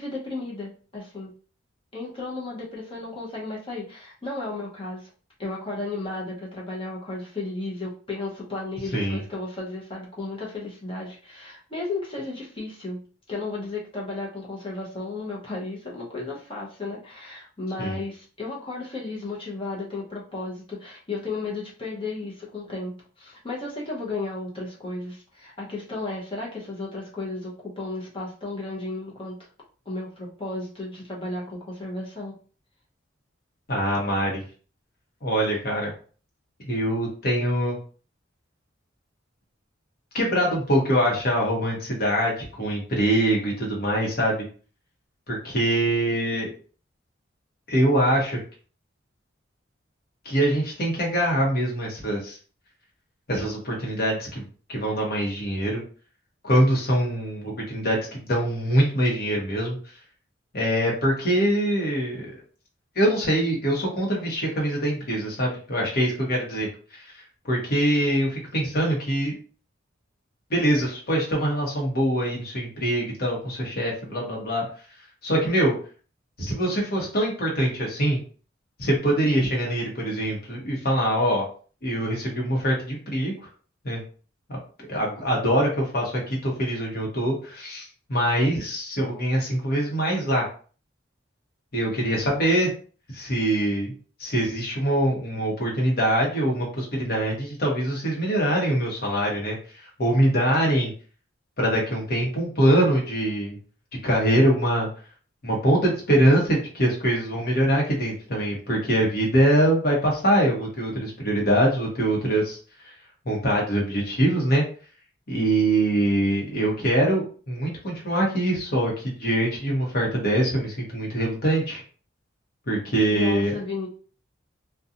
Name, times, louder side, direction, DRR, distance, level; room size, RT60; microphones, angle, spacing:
voice 1, 0.0-1.3 1.9-5.1 5.4-13.0 13.3-29.4 29.9-32.3 123.1-123.9, left 2 dB, 30° left, -4 dB, 0.7 m, -34 dB
voice 2, 33.7-34.4 35.2-35.9 36.6-37.8 40.1-44.4 45.3-46.5 47.7-48.4 50.2-52.4 53.3-54.4 54.7-55.8 56.4-59.8 60.5-62.3 63.0-67.0 67.4-69.3 70.5-74.6 75.2-75.7 76.4-78.2 78.8-81.4 81.8-83.3 83.8-84.0 84.5-84.6 84.9-90.5 91.7-92.7 93.1-93.9 94.2-100.9 101.6-103.6 104.0-104.9 105.4-112.6 113.2-114.6 115.3-118.9 119.2-121.8 122.7-123.5, right 1 dB, 50° left, -2 dB, 1.0 m, -23 dB
2.5 x 2.3 x 2.7 m, 0.40 s
head